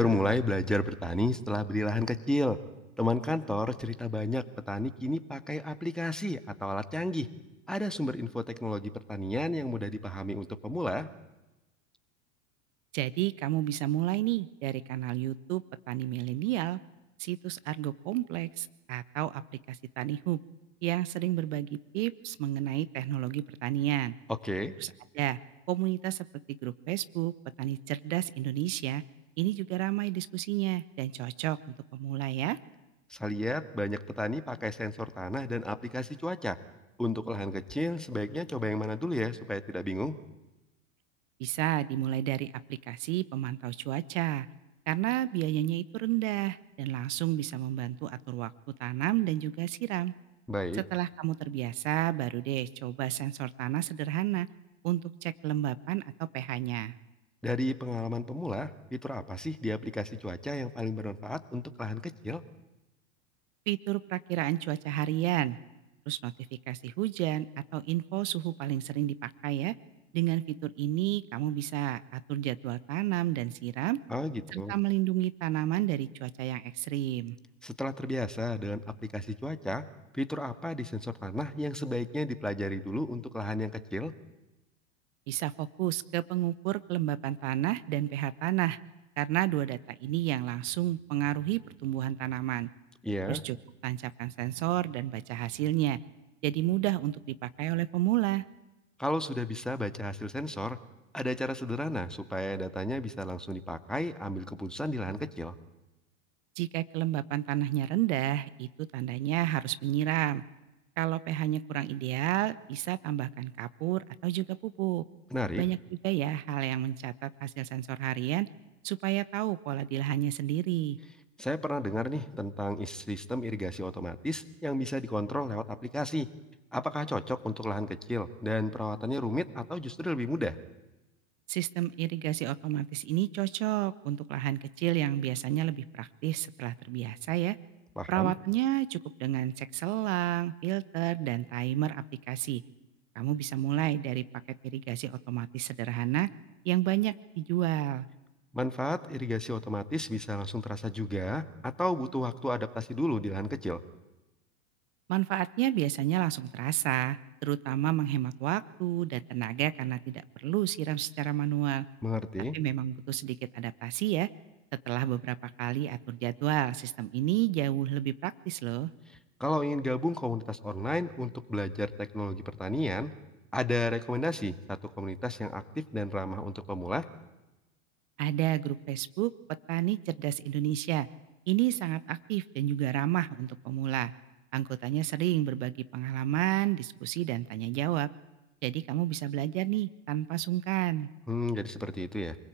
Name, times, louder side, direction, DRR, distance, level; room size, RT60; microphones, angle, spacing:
voice 1, 0.0-2.6 3.0-7.3 7.7-11.1 24.3-24.7 33.1-36.6 37.0-40.2 50.5-50.8 57.4-62.4 74.1-74.7 77.6-78.8 79.1-79.8 80.1-84.1 93.0-93.4 99.0-100.8 101.1-105.6 115.3-115.6 121.4-126.3 126.7-130.6 138.0-138.3 148.5-153.8 162.0-162.6 169.4-173.1 173.5-177.1 191.3-192.4, left 1 dB, ahead, 10 dB, 1.9 m, -32 dB
voice 2, 12.9-16.8 17.2-19.4 19.7-20.4 20.8-24.1 24.8-24.9 25.1-25.4 25.7-26.3 26.6-29.0 29.4-31.6 31.9-32.6 41.4-44.5 44.9-48.5 48.8-50.1 50.7-54.5 54.8-56.9 63.7-65.6 66.1-66.3 66.7-67.5 67.7-69.7 70.1-74.0 74.5-77.4 85.3-88.8 89.2-92.7 93.3-93.6 93.8-96.0 96.4-98.4 106.6-110.4 111.0-115.0 115.6-115.8 116.0-118.5 118.8-121.0 131.5-137.6 138.1-142.6 143.1-144.2 144.7-146.3 146.6-148.1 155.1-157.2 157.4-161.9 162.5-164.3 164.9-168.9 178.2-179.3 179.7-181.1 181.5-184.1 184.5-188.1 188.6-191.1, right 14 dB, 60° right, 18 dB, 1.2 m, -31 dB
27.5 x 21.0 x 8.8 m, 1.0 s
hypercardioid pair, 105°, 40 cm